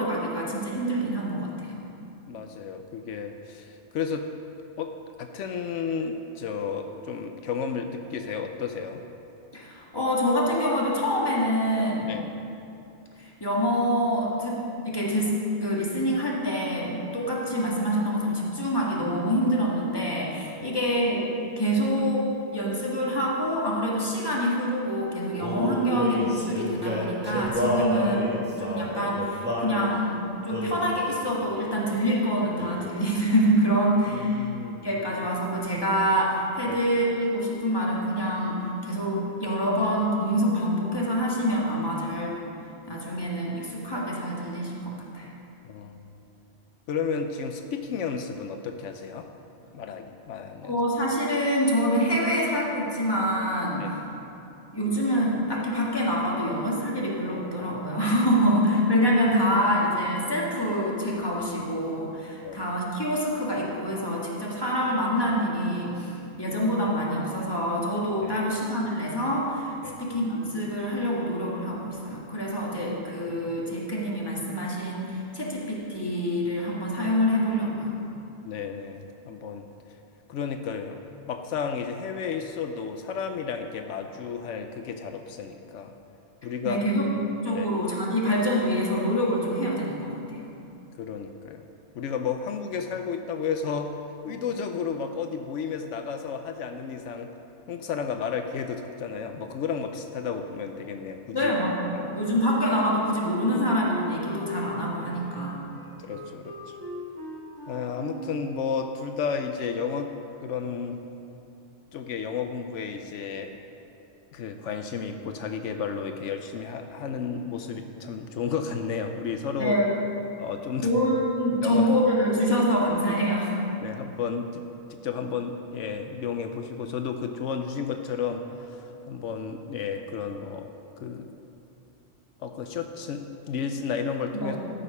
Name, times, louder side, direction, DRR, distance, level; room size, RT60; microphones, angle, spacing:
voice 1, 0.0-1.8 9.5-12.1 13.2-21.2 21.6-34.5 34.8-42.4 42.9-45.3 50.6-54.0 54.7-78.0 86.6-87.1 87.4-90.4 101.3-105.6 119.6-119.9 120.8-123.6 134.3-134.6, equal, 20° left, -4 dB, 1.7 m, -26 dB
voice 2, 2.3-4.2 4.8-4.9 5.2-9.0 9.9-10.0 12.1-12.3 20.6-20.7 34.1-34.9 36.7-36.8 45.6-46.1 46.9-49.3 49.7-50.7 53.8-53.9 62.4-62.6 68.2-68.4 69.8-70.0 73.5-73.6 78.4-79.7 80.3-81.0 81.3-85.9 86.4-86.8 87.5-87.7 91.0-91.6 91.9-93.9 94.2-97.3 97.7-101.5 101.9-102.0 106.0-106.8 107.7-110.1 110.4-111.0 111.9-113.5 114.3-119.8 120.4-120.9 121.6-121.9 123.8-124.6 124.9-130.7 131.0-131.3 132.4-133.2 133.5-134.6, left 6 dB, 85° left, 6 dB, 0.9 m, -32 dB
Male singing, 25.4-29.8 30.5-30.9 31.5-31.8 32.1-33.0, equal, 10° right, 1.6 m, -29 dB
Wind instrument woodwind instrument, 102.7-108.5, right 1 dB, 85° right, 2.5 m, -40 dB
14.0 x 6.5 x 5.4 m, 2.8 s
omnidirectional pair, 1.2 m